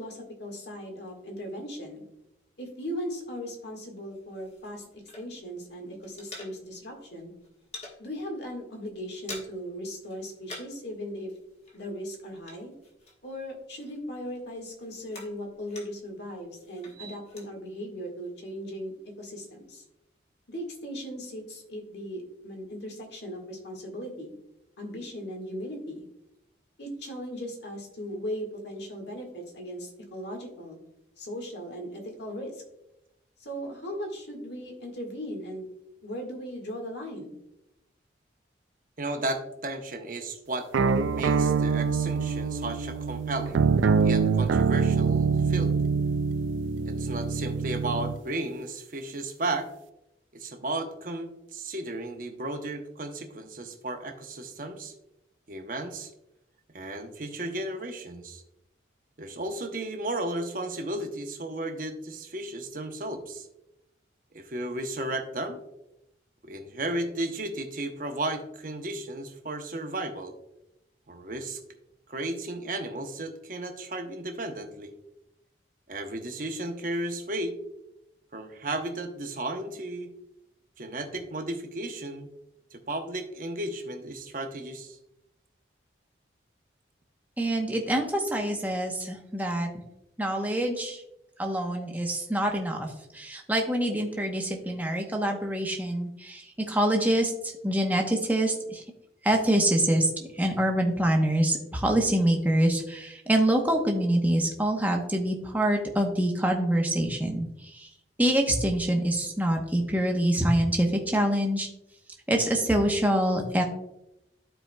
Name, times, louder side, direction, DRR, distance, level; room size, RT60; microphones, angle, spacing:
voice 1, 0.0-2.0 2.6-7.3 8.0-11.3 11.7-12.7 13.2-19.8 20.5-24.3 24.8-26.0 26.8-30.8 31.2-32.6 33.4-35.7 36.0-37.3, equal, 65° left, 1 dB, 1.6 m, -38 dB
sound 1, 4.1-5.6 5.8-7.0 7.2-8.0 8.4-8.6 8.9-9.8 10.0-10.9 11.1-13.5 13.8-16.2 16.6-17.5, left 2 dB, 35° left, 1.4 m, -46 dB
voice 2, 39.0-40.7 41.1-43.7 44.0-45.8 46.9-49.7 50.3-54.9 55.5-56.1 56.7-58.4 59.2-63.5 64.3-65.6 66.4-70.3 71.1-71.6 72.1-74.9 75.9-77.6 78.3-80.1 80.8-82.3 82.7-85.0, right 2 dB, 45° right, 5 dB, 0.8 m, -34 dB
sound 2, 40.7-48.2, right 5 dB, 90° right, 0.4 m, -25 dB
voice 3, 87.4-89.7 90.2-91.0 91.4-98.8 99.2-107.9 108.2-111.7 112.3-113.6, right 1 dB, 10° right, 2 dB, 0.8 m, -25 dB
13.0 x 4.4 x 2.2 m, 0.87 s
head